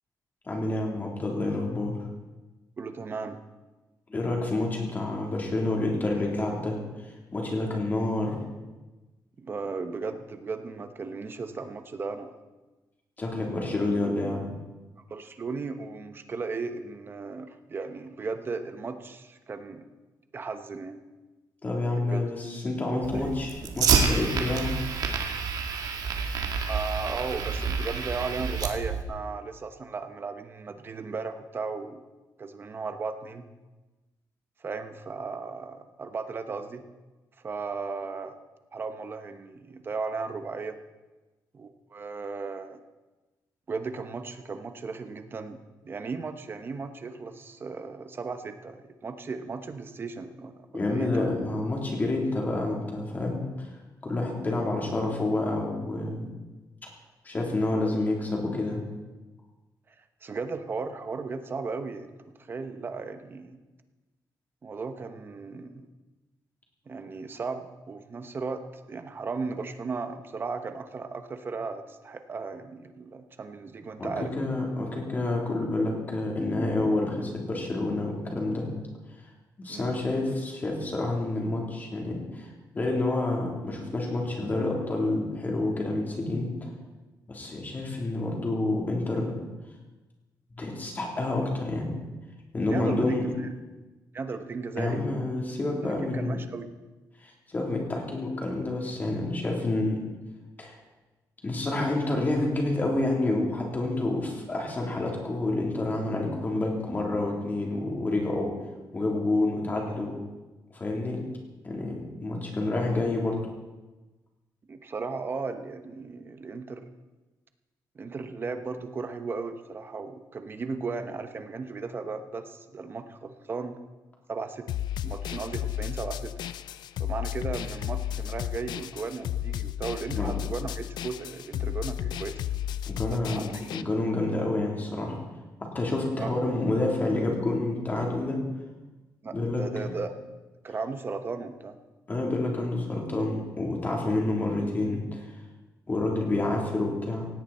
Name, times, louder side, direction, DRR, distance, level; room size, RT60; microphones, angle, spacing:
voice 1, 0.5-2.0 4.1-6.8 7.0-8.4 13.2-14.5 21.6-24.7 50.7-53.7 54.0-56.3 57.2-58.8 74.0-78.7 79.6-86.7 87.3-89.4 90.6-91.9 92.5-93.3 94.8-96.4 97.2-100.0 100.6-100.8 101.4-108.5 108.9-110.1 110.7-111.2 111.6-113.4 130.1-130.3 132.9-135.2 135.7-138.4 139.3-139.9 142.1-145.3 145.9-147.3, left 2 dB, 25° left, -1 dB, 3.6 m, -28 dB
voice 2, 2.8-3.4 9.4-12.4 15.1-19.9 20.3-21.0 21.9-22.2 23.1-23.3 26.7-32.0 32.4-33.4 34.6-36.8 37.4-38.4 38.7-40.8 41.5-42.8 43.7-51.3 60.2-63.6 64.6-65.9 66.9-68.6 68.9-74.3 79.7-80.0 92.7-93.5 94.1-95.3 96.0-96.7 114.7-116.8 117.9-123.8 124.3-124.7 125.0-126.3 127.0-132.4 133.1-133.7 136.2-136.4 139.2-140.1 140.6-141.8, right 4 dB, 30° right, 8 dB, 1.1 m, -36 dB
Fire, 23.0-29.0, right 5 dB, 60° right, 2.0 m, -28 dB
sound 1, 124.7-133.8, left 11 dB, 80° left, 0.5 m, -33 dB
17.5 x 17.0 x 4.4 m, 1.2 s
wide cardioid pair, 165°, 7 cm